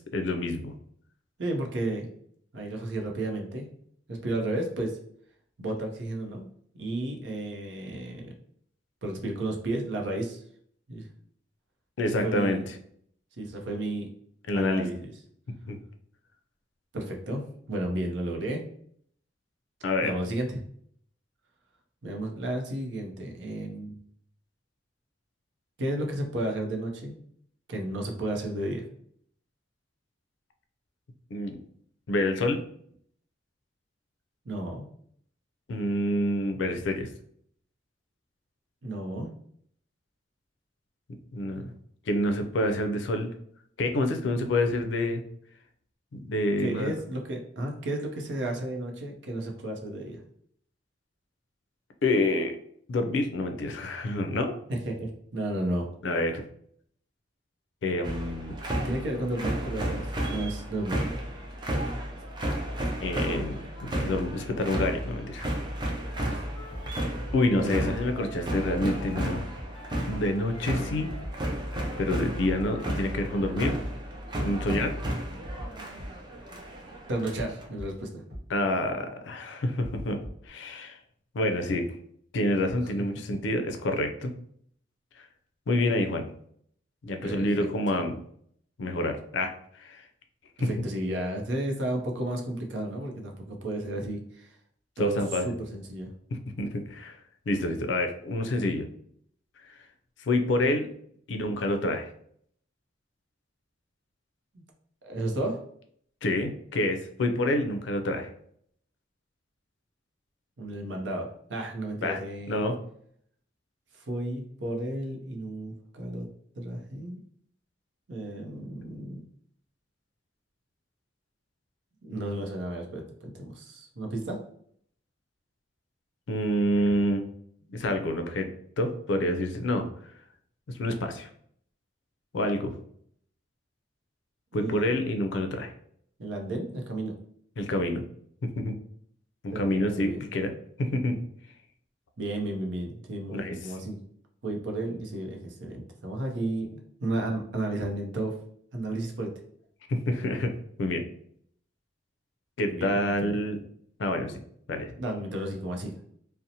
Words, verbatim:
es lo mismo. Sí, porque ahí los así rápidamente. Respiro al revés, pues bota oxígeno, ¿no? Y eh, pues respiro con los pies, la raíz. Y Esa fue mi, Exactamente, sí, ese fue mi el análisis. análisis. Perfecto. Bueno, bien, lo logré. A Veamos la ver, siguiente. Veamos la siguiente. Em, ¿qué es lo que se puede hacer de noche que no se puede hacer de día? mm, ver el sol, No, mm, ver estrellas. no. No, que no se puede hacer de sol. ¿Qué? ¿Cómo es que no se puede hacer de, de... ¿Qué es lo que, ah, ¿qué es lo que se hace de noche que no se puede hacer de día? eh, dormir? No mentiras. ¿No? No, no, no. A ver. em, Tiene que ver con dormir, pero no es dormir. eh, dor- despertar un gallo, no mentira. Uy, no sé, esa sí me corchaste realmente. No. De noche sí, pero de día no. No tiene que ver con dormir, con soñar. Trasnochar, es la respuesta. Ah. Bueno, sí, tienes razón, tiene mucho sentido, es correcto. Muy bien ahí, Juan. Ya empezó el libro como Perfecto. a mejorar. Ah, Perfecto, sí, ya este estaba un poco más complicado, ¿no? Porque tampoco puede ser así todo todo tan fácil. súper sencillo. Listo, listo. A ver, uno sencillo. Fui por él y nunca lo traje. ¿Eso es todo? Sí, ¿qué es? Fui por él y nunca lo traje. El mandado. Ah, no mentiras. Ah, eh, no. Fui por él y nunca lo traje. Em, no me suena, a ver, espérate, pensemos. ¿Una pista? Mm, es algo, un objeto, podría decirse. No, es un espacio o algo. Fui por él y nunca lo traje. El andén, el camino. El camino. Un camino Perfecto, así, bien. cualquiera. Bien, bien, bien, bien. Sí, muy bien. Como Nice. así. Voy por él y sí, excelente. Estamos aquí. Un analizamiento, análisis fuerte. Muy bien. ¿Qué Bien, ento- tal? Ah, bueno, sí, vale. no, entonces así como así.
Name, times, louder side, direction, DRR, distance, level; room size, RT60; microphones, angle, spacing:
voice 1, 0.1-0.7 12.0-12.6 14.5-14.9 15.7-15.8 19.8-20.1 31.3-31.6 32.1-32.6 35.7-37.1 41.3-41.7 42.1-43.3 43.8-45.2 46.1-46.9 52.0-52.6 52.9-54.5 56.0-56.4 57.8-58.6 63.0-65.5 67.3-69.4 70.1-71.1 72.0-73.8 74.4-74.9 78.5-81.0 81.3-81.9 82.3-84.3 85.2-85.3 85.7-86.3 87.0-88.2 88.8-90.0 90.6-90.7 95.0-95.5 96.6-97.2 97.5-98.9 100.2-100.9 101.3-102.1 106.2-108.3 112.0-112.2 112.5-112.8 126.3-127.2 127.7-128.5 128.8-129.9 130.8-131.3 132.3-132.7 134.5-135.7 137.6-138.0 138.4-138.8 139.4-140.5 140.8-141.2 143.3-143.6 149.9-150.5 150.8-151.1 152.6-153.6 154.0-154.4 154.7-154.9, left 1 dB, 75° left, 6 dB, 0.4 m, -27 dB
voice 2, 1.4-2.1 2.5-3.6 4.1-5.0 5.6-6.5 6.8-8.3 9.0-10.4 10.9-11.1 12.0-12.6 13.4-14.1 14.5-15.1 16.9-18.6 20.0-20.6 22.0-24.0 25.8-27.2 27.7-28.9 34.5-34.8 38.8-39.3 46.6-50.2 54.7-55.9 58.7-61.0 66.2-66.5 67.5-67.9 77.1-78.2 87.2-87.7 90.6-94.6 95.0-96.1 104.5-104.6 105.0-105.6 110.6-112.6 113.9-116.3 116.6-117.2 118.1-119.2 122.0-124.4 134.5-135.0 136.2-137.2 139.5-139.7 140.0-140.3 142.2-144.0 144.4-148.4 148.7-149.3 152.7-153.4 155.0-156.1, right 1 dB, 70° right, 2 dB, 0.6 m, -33 dB
sound 1, 58.0-77.7, right 1 dB, 25° right, 0.4 m, -33 dB
Wind instrument woodwind instrument, 66.5-73.0, left 1 dB, 5° left, 0.7 m, -48 dB
sound 2, 66.7-66.9 67.2-67.3 68.6-68.7 69.0-69.1 69.6-69.7 71.1-71.8 72.4-72.7 73.0-73.1 73.4-73.5 73.8-73.9 75.4-75.7 76.0-76.1 77.3-77.4 77.7-77.8 78.3-78.4 79.8-80.5, equal, 55° right, 1.1 m, -39 dB
2.7 x 2.0 x 2.7 m, 0.64 s
head